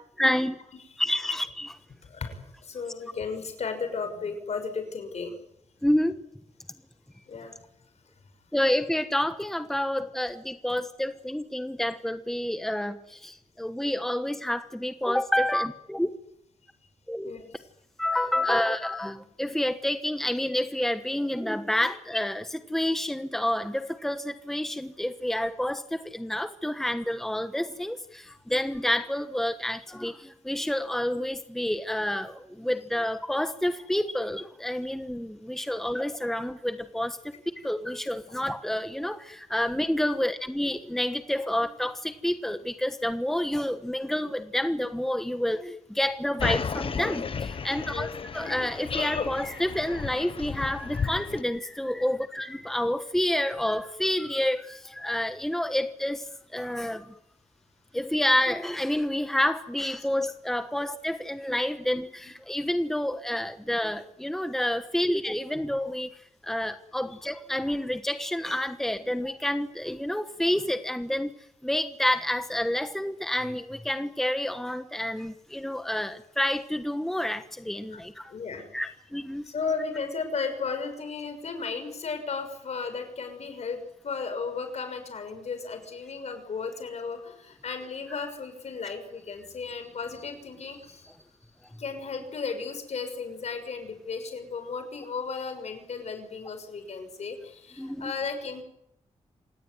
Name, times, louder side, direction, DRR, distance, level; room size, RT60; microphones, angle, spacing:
voice 1, 0.2-0.6 1.0-1.7 5.8-6.2 8.5-16.1 17.1-17.3 18.0-57.2 57.9-71.4 71.6-78.3 78.7-79.4 97.8-98.1, left 1 dB, 5° left, 9 dB, 1.2 m, -29 dB
voice 2, 2.1-5.3 7.3-7.6 17.2-17.4 47.7-48.2 77.9-78.0 78.3-78.7 79.4-91.2 91.6-98.6, left 5 dB, 65° left, 7 dB, 6.1 m, -35 dB
sound 1, 46.4-51.4, left 5 dB, 50° left, 1.1 m, -33 dB
27.0 x 18.0 x 9.5 m, 0.77 s
wide cardioid pair, 145°, 12 cm